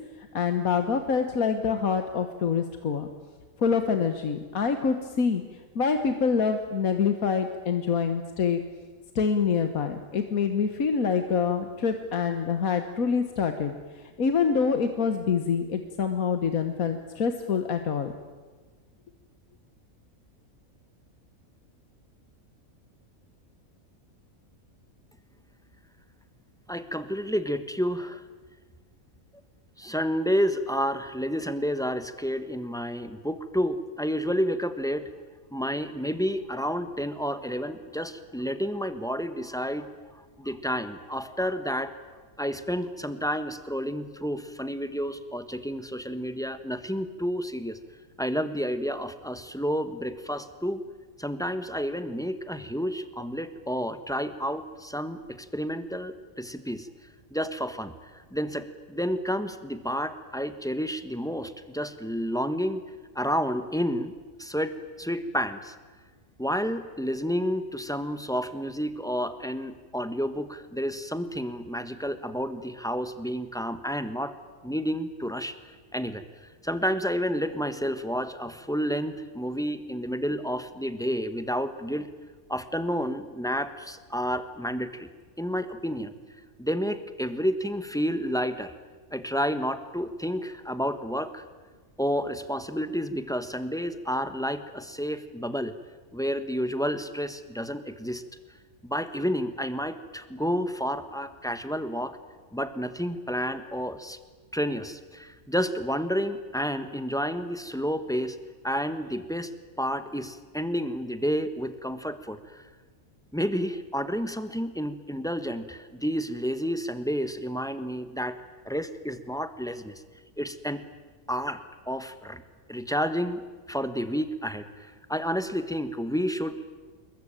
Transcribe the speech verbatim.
And Baga felt like the heart of tourist Goa, full of energy. I could see why people love Naglified enjoying stay staying nearby. It made me feel like a trip and had truly started. Even though it was busy, it somehow didn't feel stressful at all. I completely get you. Sundays are lazy Sundays are scared in my book too. I usually wake up late, my maybe around ten or eleven, just letting my body decide the time. After that, I spend some time scrolling through funny videos or checking social media. Nothing too serious. I love the idea of a slow breakfast too. Sometimes I even make a huge omelette or try out some experimental recipes just for fun. Then, sec- then comes the part I cherish the most, just longing around in sweat, sweat pants while listening to some soft music or an audiobook. There is something magical about the house being calm and not needing to rush anywhere. Sometimes I even let myself watch a full length movie in the middle of the day without guilt. Afternoon naps are mandatory, in my opinion. They make everything feel lighter. I try not to think about work or responsibilities because Sundays are like a safe bubble where the usual stress doesn't exist. By evening, I might go for a casual walk, but nothing planned or strenuous. Just wandering and enjoying the slow pace, and the best part is ending the day with comfort food. Maybe ordering something in- indulgent. These lazy Sundays remind me that rest is not laziness, it's an art of r- recharging for the week ahead. I honestly think we should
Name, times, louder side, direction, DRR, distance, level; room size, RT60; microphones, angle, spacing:
voice 1, 0.2-3.1 3.6-5.4 5.8-8.6 9.2-13.8 14.2-18.1, left 6 dB, 80° left, 7 dB, 1.8 m, -26 dB
voice 2, 26.7-28.2 29.8-35.1 35.5-39.9 40.4-41.9 42.4-47.8 48.2-50.8 51.2-56.9 57.3-62.8 63.1-64.1 64.4-65.7 66.4-74.3 74.6-75.6 75.9-76.2 76.6-82.1 82.5-85.1 85.4-86.1 86.6-88.7 89.1-91.4 92.0-95.7 96.1-98.2 98.8-102.2 102.5-104.2 104.5-108.4 108.6-109.5 109.8-112.6 113.3-118.3 118.6-119.9 120.4-120.9 121.3-121.6 121.9-122.4 122.7-126.6, equal, 5° left, 10 dB, 1.4 m, -30 dB
27.5 x 22.0 x 9.0 m, 1.4 s
omnidirectional pair, 1.5 m